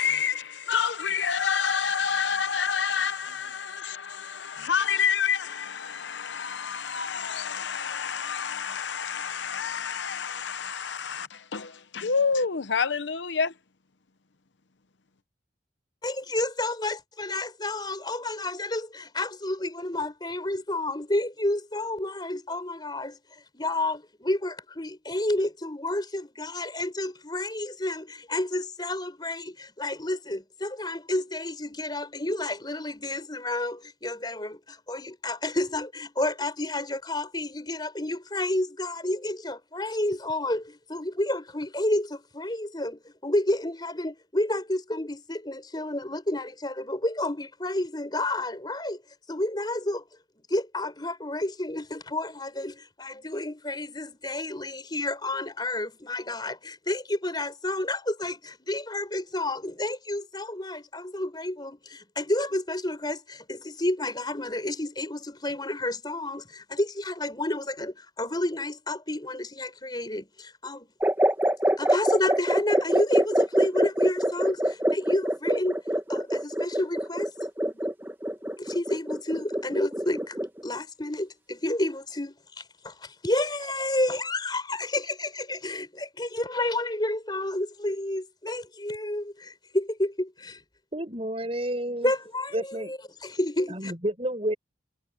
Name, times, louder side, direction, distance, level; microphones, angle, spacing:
voice 1, 0.0-13.5, left 6 dB, 75° left, 0.8 m, -28 dB
voice 2, 16.0-23.2 23.5-49.0 49.3-50.0 50.5-70.9 71.8-75.8 76.1-77.3 77.6-77.8 78.6-80.4 80.6-90.6 92.0-93.9, left 1 dB, 25° left, 4.2 m, -30 dB
sound 1, 71.0-80.6, right 1 dB, 10° right, 1.2 m, -25 dB
voice 3, 90.9-92.1 92.5-93.0 93.7-94.6, right 1 dB, 30° right, 7.4 m, -30 dB
head